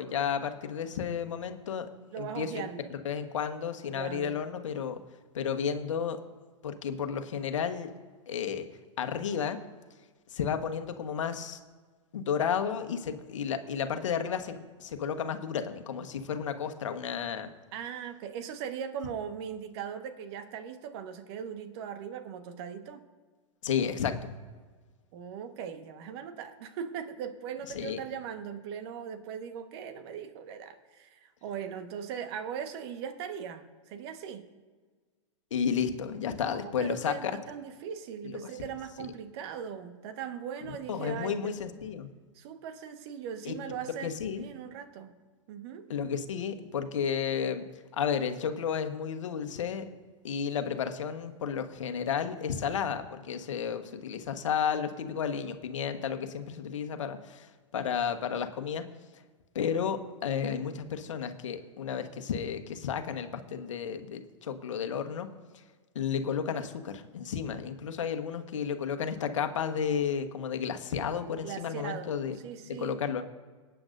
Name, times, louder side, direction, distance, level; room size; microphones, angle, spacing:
voice 1, 0.0-1.9 2.2-2.5 3.0-5.0 5.3-6.2 6.6-7.9 8.3-8.7 9.0-9.6 10.3-11.6 12.1-17.5 23.6-24.2 27.7-28.0 35.5-37.3 38.2-38.5 40.9-42.1 43.4-43.5 44.0-44.4 45.9-47.6 47.9-49.9 50.2-58.8 59.5-65.3 65.9-72.4 72.7-73.2, left 7 dB, 70° left, 1.3 m, -32 dB
voice 2, 2.1-2.9 3.9-4.4 17.7-23.0 25.1-34.5 36.4-41.5 42.3-45.1 45.5-45.9 71.4-72.1 72.4-73.0, right 8 dB, 55° right, 1.4 m, -39 dB
25.0 x 9.2 x 2.6 m
hypercardioid pair, 105°, 16 cm